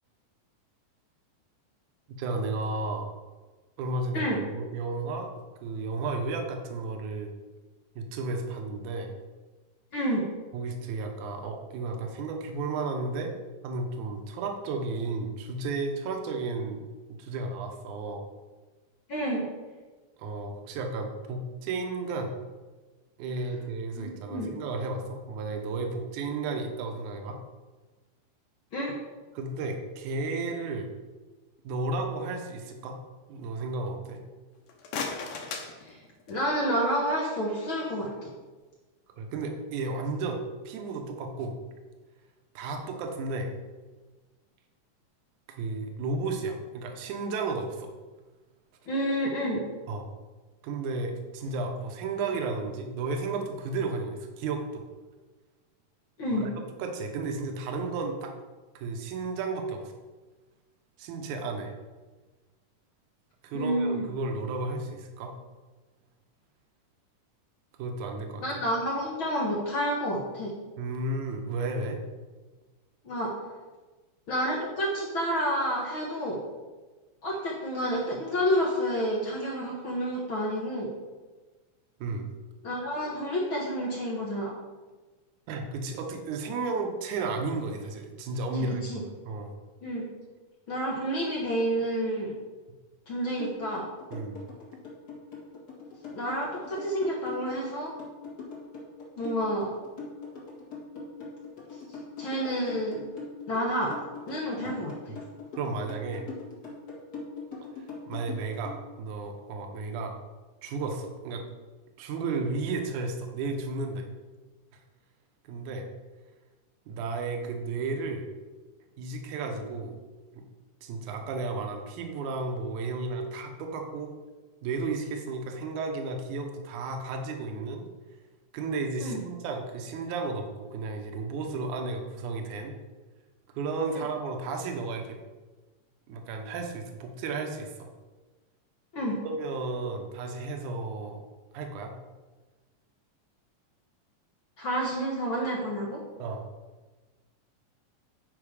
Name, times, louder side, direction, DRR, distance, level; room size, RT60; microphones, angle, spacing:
voice 1, 2.1-3.1 3.8-4.2 4.5-5.3 5.6-7.3 8.0-9.1 10.5-13.3 13.6-16.9 17.2-18.3 20.2-22.3 23.2-27.4 29.3-30.9 31.6-33.0 33.3-34.2 39.2-41.6 42.6-43.5 45.5-47.9 49.9-50.1 50.6-54.8 56.3-56.5 56.8-58.3 58.8-60.0 61.0-61.7 63.4-65.3 67.8-68.4 70.8-72.0 82.0-82.3 85.5-89.5 94.1-94.4 105.1-105.2 105.6-106.3 108.1-110.2 110.6-111.4 112.0-114.1 115.4-115.9 116.9-118.3 119.0-119.9 120.3-120.4 120.8-124.1 124.6-127.8 128.5-132.7 133.5-135.2 136.1-137.9 139.2-141.2 141.5-141.9 146.2-146.4, right 3 dB, 70° right, 4 dB, 2.3 m, -33 dB
voice 2, 9.9-10.3 19.1-19.4 24.0-24.5 28.7-28.9 35.8-36.0 36.3-38.3 48.9-49.6 56.2-56.5 63.5-64.1 68.4-70.5 73.0-73.3 74.3-76.4 77.2-80.9 82.6-84.5 88.5-89.0 89.8-90.1 90.7-92.3 93.1-93.9 96.1-97.9 99.2-99.7 102.2-103.1 103.5-103.9 104.3-105.1 129.0-129.2 133.9-134.1 138.9-139.2 144.6-146.0, equal, 55° left, -3 dB, 1.5 m, -29 dB
sound 1, 34.5-36.6, left 5 dB, 75° left, 2.5 m, -37 dB
sound 2, 93.4-108.8, left 4 dB, 40° left, 1.8 m, -41 dB
8.8 x 5.6 x 4.9 m, 1.3 s
omnidirectional pair, 3.8 m